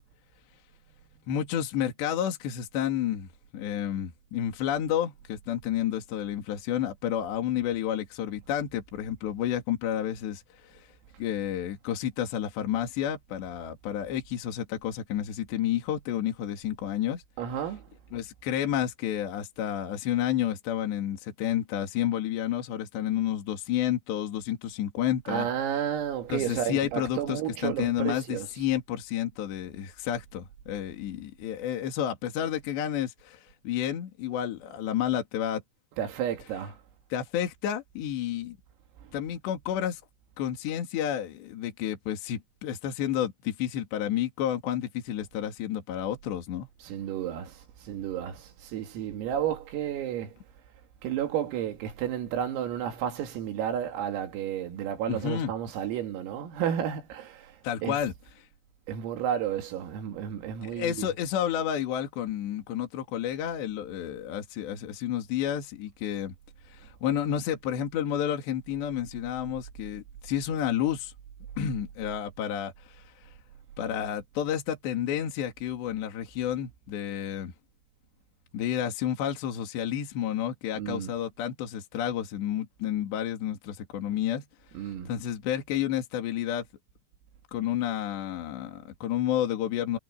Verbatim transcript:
muchos mercados que se están em, inflando, que están teniendo esto de la inflación, a- pero a un nivel igual exorbitante. Por ejemplo, voy a comprar a veces eh, cositas a la farmacia para, para X o Z cosa que necesite mi hijo. Tengo un hijo de cinco años. Ajá. Pues cremas que hasta hace un año estaban en setenta, cien bolivianos, ahora están en unos doscientos, doscientos cincuenta. Ah, ok, o Entonces sea, sí hay impactó productos que mucho están los teniendo más de precios. cien por ciento de exacto. Eh, y eh, eso, a pesar de que ganes bien, igual a la mala te va, Te afecta. te afecta y también co- cobras conciencia eh, de que pues si está siendo difícil para mí, cu- cuán difícil estará siendo para otros, ¿no? Sin dudas, sin dudas. Sí, sí, mirá vos qué, qué loco que, que estén entrando en una fase similar a la que, de la cual nosotros Ujú, estamos saliendo, ¿no? tal Es, cual. es muy raro eso, es, es- es Eso, muy... eso hablaba igual con, con otro colega el, eh, hace, hace hace unos días y que bueno, no sé, por ejemplo, el modelo argentino mencionábamos que sí es una luz eh, para, para toda esta tendencia que hubo en la región de, de ir hacia un falso socialismo, ¿no? Que ha Mm, causado tantos estragos en, mu- en varias de nuestras economías. mm. Entonces, ver que hay una estabilidad con una, con un modo de gobierno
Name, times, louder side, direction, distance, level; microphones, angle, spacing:
voice 1, 1.3-3.3 3.5-10.9 11.2-17.2 18.1-25.5 26.3-35.6 37.1-38.6 39.1-40.0 40.4-46.7 55.1-55.5 57.6-58.1 60.6-66.3 66.7-71.1 71.6-73.1 73.8-77.5 78.5-84.5 84.8-86.7 87.5-90.0, left 10 dB, 60° left, 4.4 m, -30 dB
voice 2, 17.4-17.8 25.3-28.7 36.0-36.8 46.8-47.5 47.9-50.3 51.0-57.5 57.8-58.0 58.9-61.1 80.8-81.1 84.7-85.1, right 10 dB, 80° right, 5.3 m, -32 dB
omnidirectional pair, 5.9 m